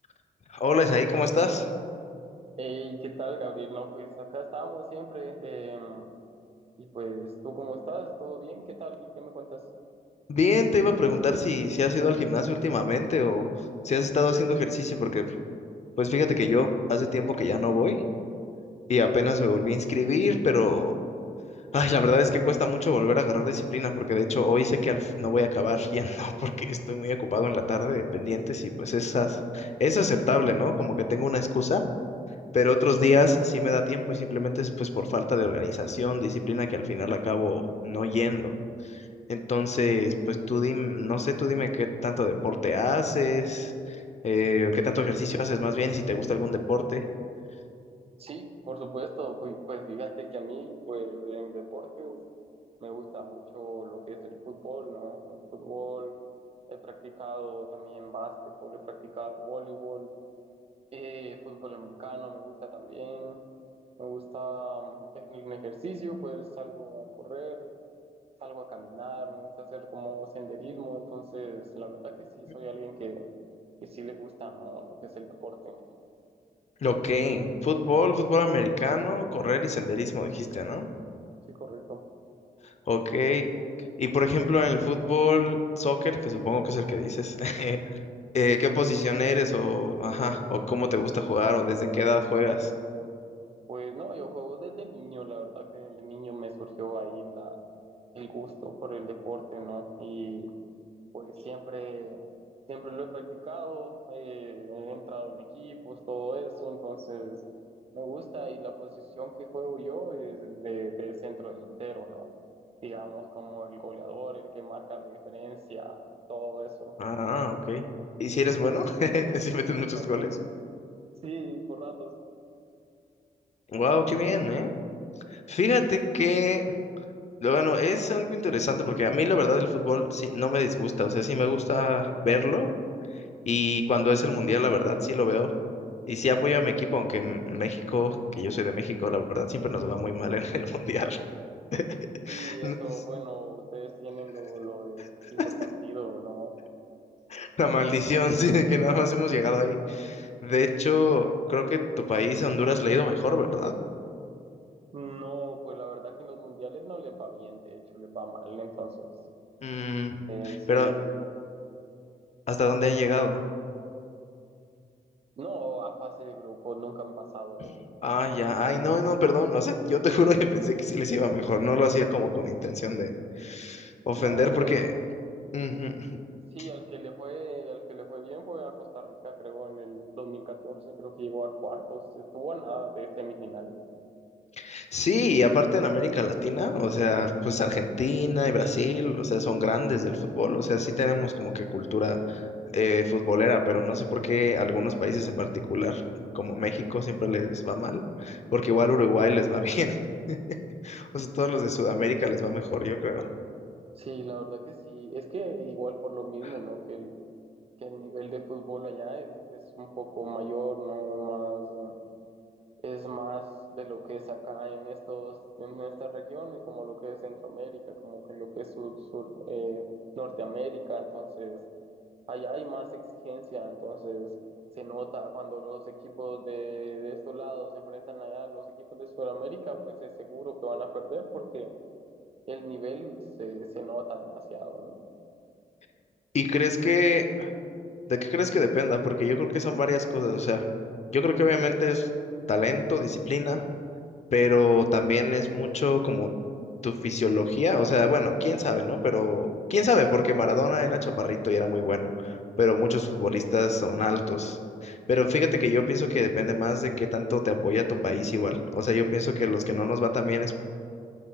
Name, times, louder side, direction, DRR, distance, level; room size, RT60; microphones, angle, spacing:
voice 1, 0.5-1.7 10.3-13.5 13.8-15.3 16.0-18.0 18.9-20.9 21.7-31.8 32.5-38.5 38.8-39.0 39.3-47.0 76.8-80.9 82.9-83.5 84.0-88.0 88.3-92.7 117.0-117.8 118.2-120.3 123.7-124.7 125.3-126.8 127.4-132.7 133.5-135.5 136.0-141.2 141.7-141.8 142.3-142.8 145.4-145.5 147.3-153.7 159.6-160.2 160.4-160.9 162.5-163.4 168.0-174.9 175.5-176.1 184.6-196.0 196.3-200.0 200.3-200.4 200.8-203.3 236.3-237.5 238.1-240.7 241.1-242.1 242.5-243.6 244.3-246.3 246.8-260.6, left 4 dB, 45° left, 7 dB, 0.5 m, -25 dB
voice 2, 2.6-6.1 6.8-9.6 48.2-52.2 52.8-56.1 56.7-60.1 60.9-63.4 64.0-67.7 68.4-73.3 73.8-75.9 81.5-82.0 93.7-97.6 98.1-100.5 101.1-102.2 102.7-107.4 107.9-108.9 109.2-112.3 112.8-116.0 116.3-116.9 119.9-120.3 121.2-122.1 142.3-146.5 154.9-159.1 160.3-160.9 165.4-167.8 174.2-174.9 176.5-183.7 204.0-207.1 207.8-212.0 212.8-219.8 220.2-221.6 222.3-224.3 224.8-231.7 232.5-235.0, right 3 dB, 40° right, 7 dB, 0.5 m, -38 dB
8.6 x 4.0 x 3.9 m, 2.5 s
wide cardioid pair, 100°, 15 cm